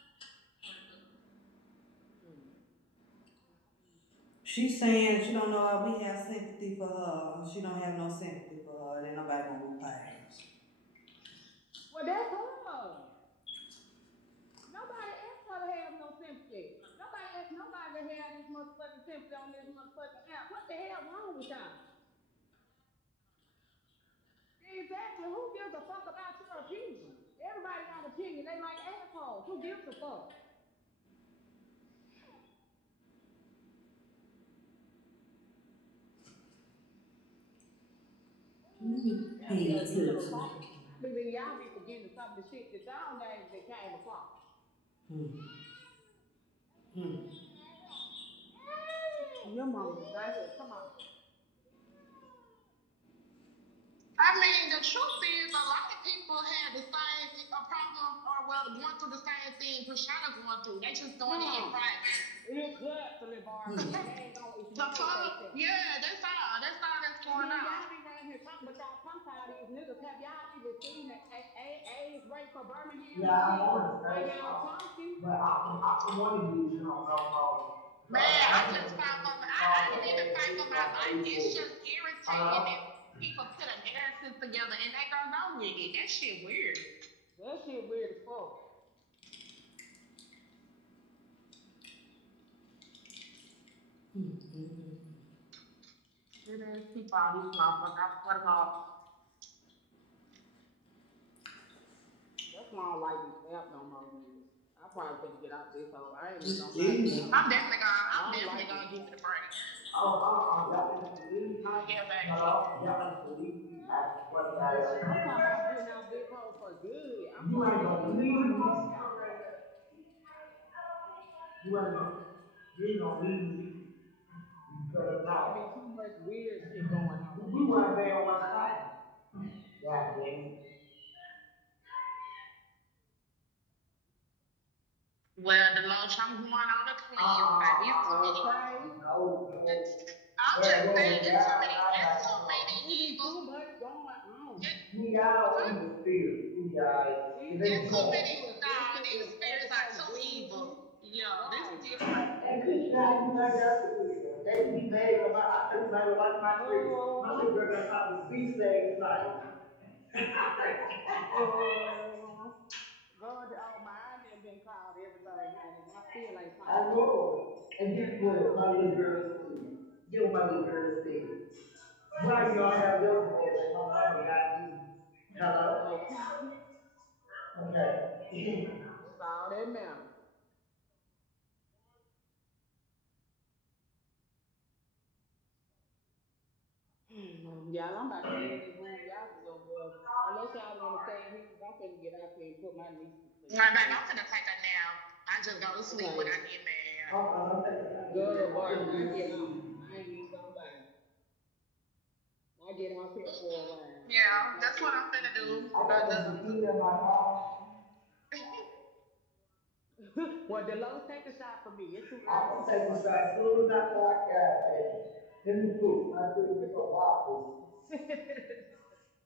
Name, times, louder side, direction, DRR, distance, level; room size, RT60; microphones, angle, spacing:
voice 1, 0.6-1.0 4.4-8.3 8.7-10.4 11.2-11.8 13.5-13.8 14.5-14.6 38.8-40.5 45.1-45.7 46.9-48.5 55.1-55.2 55.5-55.7 58.5-58.7 62.0-62.2 63.7-64.0 89.3-89.4 90.1-90.2 91.8-91.9 93.1-93.5 94.1-95.0 97.5-97.6 101.5-101.8 102.4-102.5 106.4-107.2 109.5-110.0, equal, 30° left, 0 dB, 1.0 m, -35 dB
voice 2, 2.1-2.5 11.9-13.1 14.7-16.7 17.0-21.8 24.6-30.3 32.1-32.4 38.6-40.5 40.9-44.3 45.3-46.1 47.0-48.1 48.5-51.0 51.9-52.5 61.2-61.7 62.5-65.5 67.2-73.7 74.0-75.2 87.4-88.5 102.5-104.4 104.8-107.7 108.0-109.1 113.7-114.3 115.0-119.5 125.5-128.0 138.1-138.9 142.8-144.6 147.3-150.8 151.3-151.9 152.8-153.3 156.6-157.5 161.3-162.5 163.2-167.2 168.3-169.1 172.4-172.6 175.8-176.5 179.0-180.1 187.1-189.9 190.2-193.1 193.4-193.6 193.8-194.0 195.8-196.3 198.0-200.8 202.6-205.6 210.0-213.0 216.6-216.9 217.9-218.6, left 1 dB, 10° left, 1 dB, 0.3 m, -43 dB
voice 3, 54.2-62.2 63.8-64.1 64.7-67.8 78.1-82.8 83.2-86.9 95.5-95.6 96.5-98.7 107.3-109.5 111.6-112.5 135.4-137.9 140.4-141.3 141.7-143.3 144.6-144.7 145.6-145.8 147.6-150.7 151.0-152.2 193.5-194.9 195.3-197.1 203.3-203.7 204.1-206.3 208.3-208.6, right 6 dB, 60° right, 7 dB, 0.5 m, -33 dB
voice 4, 73.1-74.7 75.2-77.6 78.1-78.8 79.1-79.2 79.6-81.5 82.3-82.6 83.1-83.2 109.9-111.8 112.2-114.0 114.3-115.7 116.1-116.2 117.4-119.6 120.3-120.5 120.7-122.1 122.7-123.7 124.3-125.6 126.8-127.1 127.4-128.8 129.3-129.5 129.8-130.5 131.0-131.3 131.9-132.5 137.2-138.5 139.0-139.3 139.6-139.8 140.5-142.6 144.9-147.2 147.5-148.2 151.9-156.8 157.2-159.5 160.1-161.9 162.7-162.8 165.3-165.7 166.0-166.2 166.7-167.4 167.8-169.7 170.1-171.4 171.7-174.7 175.3-176.4 177.3-179.0 188.2-188.5 188.8-189.0 190.0-190.3 190.8-191.1 197.1-198.4 198.7-199.5 205.7-207.5 208.4-208.6 212.3-215.0 215.4-217.4, left 2 dB, 75° left, -5 dB, 1.9 m, -31 dB
4.4 x 4.4 x 5.7 m, 1.1 s
head